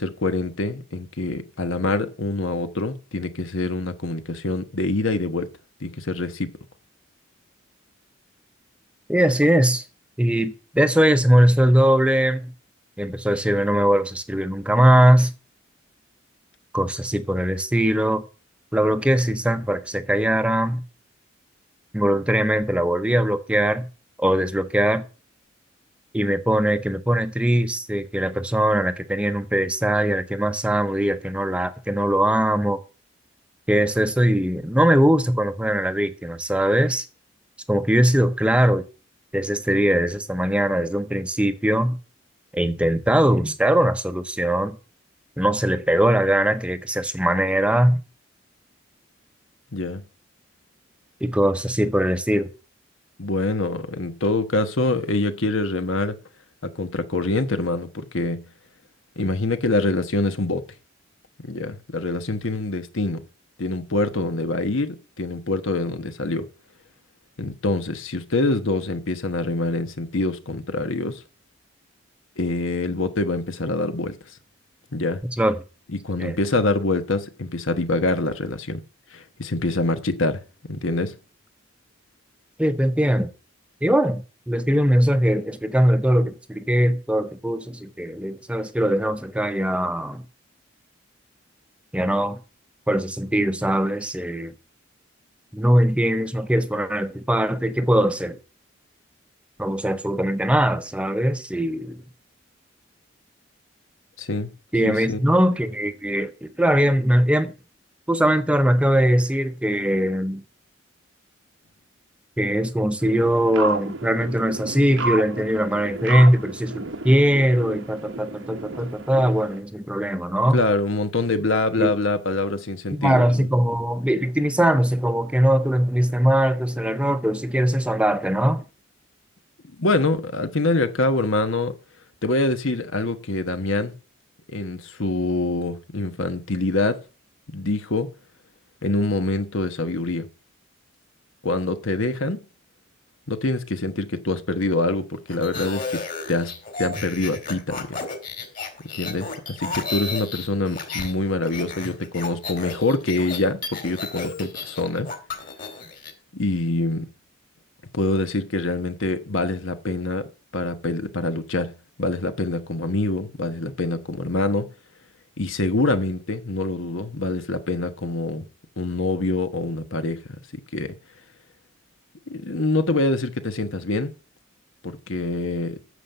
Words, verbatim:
ser coherente en que al amar uno a otro tiene que ser una comunicación de ida y de vuelta, tiene que ser recíproco. Y así es. Y de eso ella se molestó el doble, y empezó a decirme no me vuelvas a escribir nunca más, cosas así por el estilo. La bloqueé ese instante para que se callara. Involuntariamente la volví a bloquear o desbloquear y me pone que me pone triste que la persona a la que tenía en un pedestal y a la que más amo diga que no, la, que no lo amo, que es eso y no me gusta cuando juegan a la víctima, ¿sabes? Es como que yo he sido claro desde este día, desde esta mañana, desde un principio, he intentado buscar una solución, no se le pegó la gana, quería que sea a su manera Ya. y cosas así por el estilo. Bueno, en todo caso, ella quiere remar a contracorriente, hermano, porque imagina que la relación es un bote. Ya, la relación tiene un destino, tiene un puerto donde va a ir, tiene un puerto de donde salió. Entonces, si ustedes dos empiezan a remar en sentidos contrarios, eh, el bote va a empezar a dar vueltas, ¿ya? Claro. Y cuando Eh, empieza a dar vueltas, empieza a divagar la relación y se empieza a marchitar, ¿entiendes? sí, te entiendo. Y bueno, le escribí un mensaje explicándole todo lo que te expliqué, todo lo que puse, así que le dije, ¿sabes qué? Lo dejamos acá, ya, ya no, por ese sentido, ¿sabes? Eh, no entiendes, no quieres poner de tu parte, ¿qué puedo hacer? No puedo hacer absolutamente nada, ¿sabes? Y, Sí, y ella sí, me dice, sí. no, que, que- que- claro, ella, me- ella justamente ahora me acaba de decir que, que es como si yo realmente no es así, que yo lo entendí de una manera diferente, pero sí es lo que quiero, y ta, ta, ta, ta, ta, ta, ta, ta, ta, bueno, es mi problema, ¿no? Claro, un montón de bla, bla, Y bla, palabras sin sentido, claro, así hermano. como vi- victimizándose, como que no, tú lo entendiste mal, tú es el error, pero si quieres eso, andarte, ¿no? Bueno, al final y al cabo, hermano, te voy a decir algo que Damián en su infantilidad dijo en un momento de sabiduría. Cuando te dejan, no tienes que sentir que tú has perdido algo, porque la verdad es que te has, te han perdido a ti también, ¿entiendes? Así que tú eres una persona muy maravillosa, yo te conozco mejor que ella, porque yo te conozco en persona, y puedo decir que realmente vales la pena para, pel- para luchar, vales la pena como amigo, vales la pena como hermano, y seguramente, no lo dudo, vales la pena como un novio o una pareja, así que no te voy a decir que te sientas bien, porque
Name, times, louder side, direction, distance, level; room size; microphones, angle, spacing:
voice 1, 0.0-5.5 5.8-6.5 49.7-50.0 53.2-56.2 56.6-58.4 59.2-60.6 61.5-63.2 63.6-66.4 67.4-71.2 72.4-74.2 74.9-75.2 75.9-78.8 79.1-80.4 80.7-81.2 104.2-104.5 104.8-105.2 120.5-123.5 129.8-131.7 132.2-133.9 134.5-137.0 137.5-138.1 138.8-140.3 141.4-142.4 143.3-148.0 148.9-155.1 156.3-157.1 157.9-160.3 160.5-164.7 165.4-168.4 168.8-170.4 170.7-170.9 172.3-174.1 174.8-175.8, left 2 dB, 85° left, 1.2 m, -25 dB
voice 2, 9.1-9.8 10.2-12.5 13.0-15.3 16.7-18.2 18.7-20.8 21.9-23.9 24.2-25.0 26.1-32.8 33.7-37.1 37.7-38.9 39.3-42.0 42.5-44.8 45.4-48.0 51.2-52.5 75.2-75.6 76.2-76.4 82.6-83.3 83.8-90.2 91.9-92.4 92.9-94.5 95.5-98.4 99.6-102.0 104.7-107.5 108.1-110.4 112.4-120.6 121.8-121.9 122.9-128.6, equal, 5° right, 0.7 m, -21 dB
sound 1, 113.0-119.6, right 2 dB, 80° right, 1.2 m, -32 dB
sound 2, 145.3-151.1 151.4-156.1, left 4 dB, 40° left, 2.3 m, -33 dB
9.7 x 7.2 x 6.6 m
head